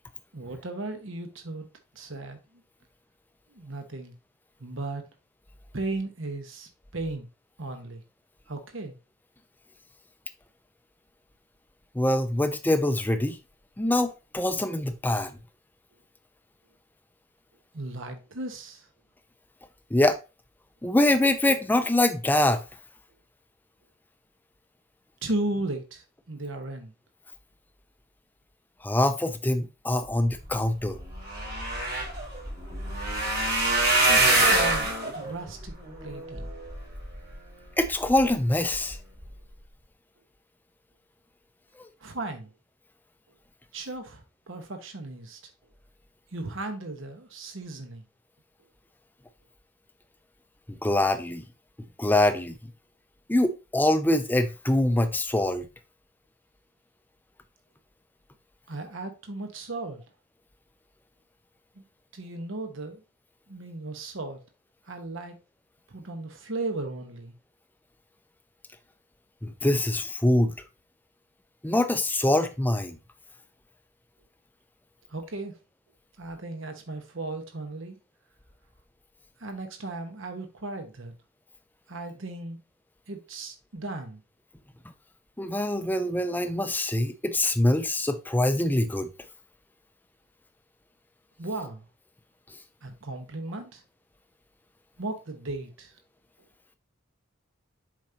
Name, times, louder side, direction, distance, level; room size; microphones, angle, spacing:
voice 1, 0.3-1.7 1.9-2.6 3.5-4.1 4.6-5.0 5.7-7.3 7.6-8.0 8.5-9.0 17.7-18.9 25.2-26.9 34.1-36.5 42.0-42.5 43.7-45.4 46.3-48.0 58.7-60.0 61.7-61.8 62.1-63.0 63.5-64.4 64.9-65.3 65.9-67.3 75.1-75.6 76.2-78.0 79.4-81.1 81.9-82.6 83.1-84.2 91.4-91.9 92.8-93.8 95.0-95.9, right 2 dB, 65° right, 1.2 m, -36 dB
voice 2, 11.9-13.4 13.8-15.3 19.9-20.2 20.8-22.6 28.8-31.0 37.8-39.0 50.8-51.4 52.0-52.6 53.3-55.7 69.4-70.5 71.6-73.0 85.4-89.1, left 1 dB, 10° left, 0.5 m, -24 dB
sound 1, 30.6-30.7 30.9-37.3 37.9-38.3 38.7-38.9 39.2-39.3, right 2 dB, 50° right, 3.7 m, -25 dB
7.4 x 5.0 x 2.8 m
head